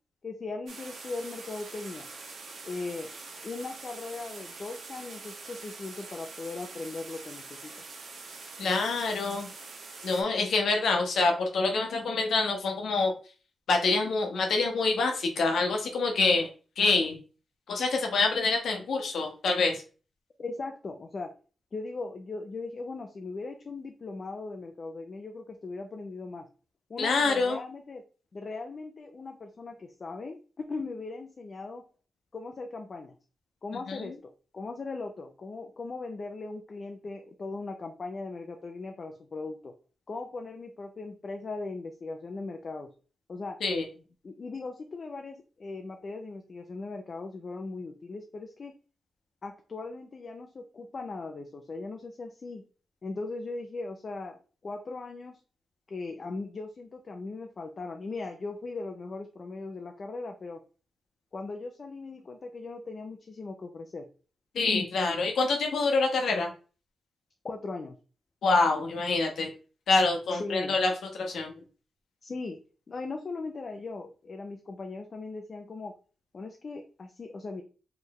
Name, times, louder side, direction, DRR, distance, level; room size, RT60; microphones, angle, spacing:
voice 1, 0.2-2.1 2.7-3.1 3.4-7.8 20.4-21.3 21.7-26.5 26.9-28.0 28.3-31.8 32.3-33.2 33.6-39.7 40.1-42.9 43.3-43.6 44.2-48.7 49.4-52.6 53.0-54.4 54.6-55.4 55.9-60.6 61.3-64.1 64.7-64.9 67.4-68.0 70.3-70.8 72.2-72.6 72.9-75.9 76.3-77.6, left 3 dB, 40° left, 4 dB, 0.5 m, -38 dB
sound 1, 0.7-10.2, right 3 dB, 85° right, 1.3 m, -44 dB
voice 2, 8.6-9.5 10.0-13.1 13.7-16.5 16.8-17.2 17.7-19.8 27.0-27.6 33.9-34.1 43.6-43.8 64.5-66.5 68.4-69.5 69.9-71.5, left 3 dB, 80° left, 3 dB, 1.1 m, -26 dB
4.6 x 3.2 x 3.1 m, 0.37 s
wide cardioid pair, 150°, 0 cm